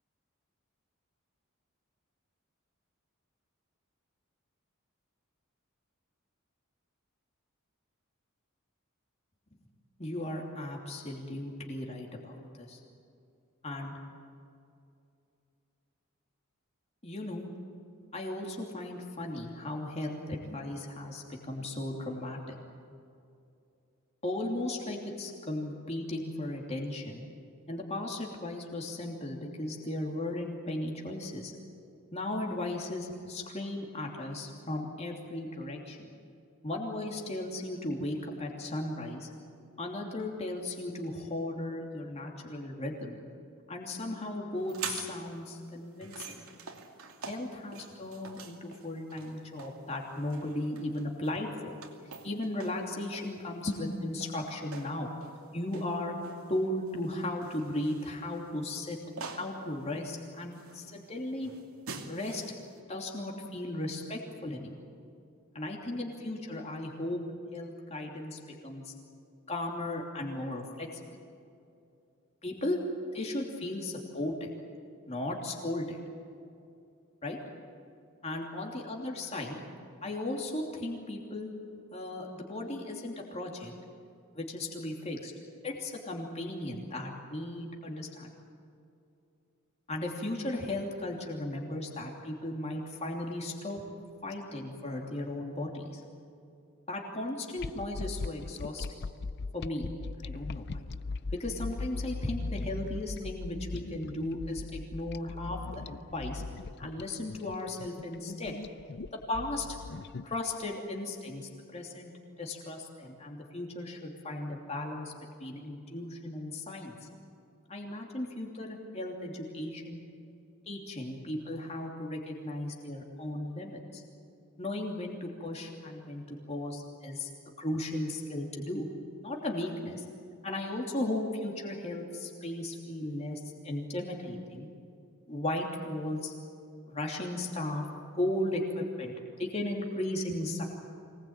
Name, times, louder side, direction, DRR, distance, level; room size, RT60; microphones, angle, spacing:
voice 1, 10.0-12.8 13.6-13.9 17.0-17.5 18.1-22.6 24.2-27.2 27.7-31.5 32.1-36.1 36.6-39.3 39.8-43.2 43.7-46.4 47.3-51.7 52.2-55.1 55.5-56.2 56.5-59.0 59.3-61.5 62.1-62.4 62.9-64.7 65.5-67.2 67.5-68.9 69.5-71.2 72.4-72.8 73.1-74.5 75.1-76.0 77.2-77.4 78.2-79.6 80.0-81.5 81.9-83.7 84.3-85.3 85.6-88.3 89.9-93.8 94.2-96.0 96.9-99.0 99.5-99.9 100.2-100.8 101.3-106.4 106.8-108.6 109.1-109.7 110.2-112.1 112.4-115.1 115.4-116.9 117.7-120.0 120.7-124.0 124.6-127.3 127.6-128.9 129.2-130.0 130.4-134.7 135.3-136.3 136.9-137.8 138.1-139.1 139.4-140.6, left 1 dB, 30° left, 0 dB, 3.0 m, -36 dB
sound 1, 44.6-62.8, right 5 dB, 90° right, 2.6 m, -47 dB
sound 2, 97.6-110.7, left 3 dB, 50° left, 0.5 m, -39 dB
24.5 x 19.5 x 8.9 m, 2.6 s
head